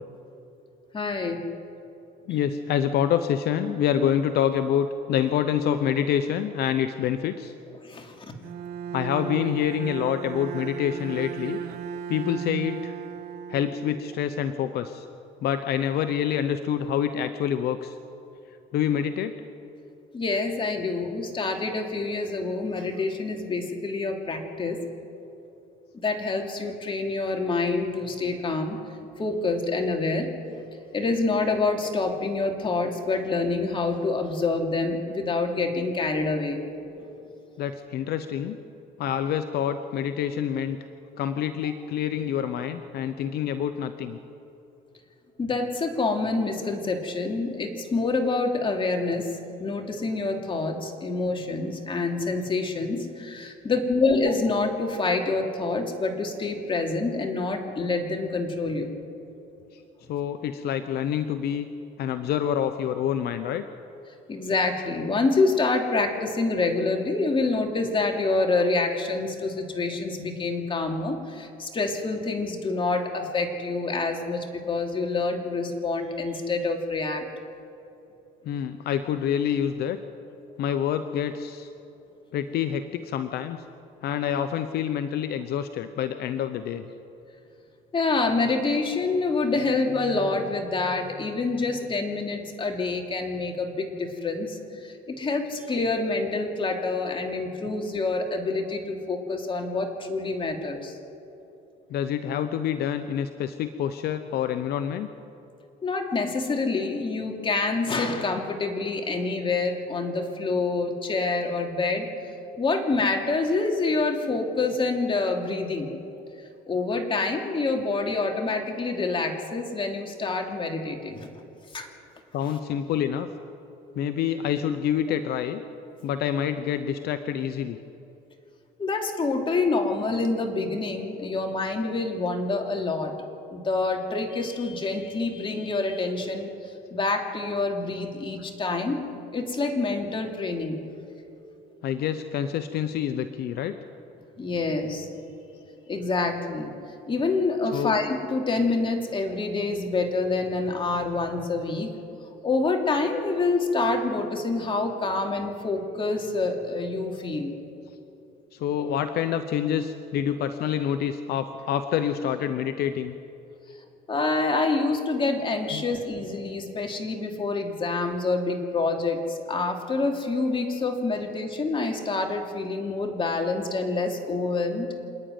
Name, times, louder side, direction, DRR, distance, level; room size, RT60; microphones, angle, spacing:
voice 1, 0.9-1.4 7.8-8.3 20.1-24.8 25.9-28.8 29.2-30.3 30.9-36.6 45.4-49.3 49.6-58.9 64.3-77.2 87.9-100.9 105.8-112.1 112.6-115.9 116.7-121.3 121.7-121.9 128.8-133.1 133.5-136.5 136.9-139.0 139.3-140.8 144.4-145.1 145.9-146.7 147.1-151.9 152.4-157.6 164.1-174.9, left 3 dB, 30° left, 3 dB, 2.9 m, -27 dB
voice 2, 2.3-7.5 8.9-11.6 12.1-12.9 13.5-15.1 15.4-18.0 18.7-19.3 37.6-38.6 39.0-40.8 41.2-44.2 59.7-59.8 60.1-61.7 62.0-63.6 78.4-80.0 80.6-81.7 82.3-83.6 84.0-86.8 101.9-105.1 122.3-123.3 123.9-125.6 126.0-127.8 141.8-143.7 147.7-148.0 158.5-163.1 165.7-165.8, left 9 dB, 70° left, 9 dB, 0.9 m, -27 dB
Bowed string instrument, 8.4-14.4, right 8 dB, 65° right, 1.4 m, -36 dB
27.0 x 10.0 x 9.5 m, 2.9 s
cardioid pair, 110°, 17 cm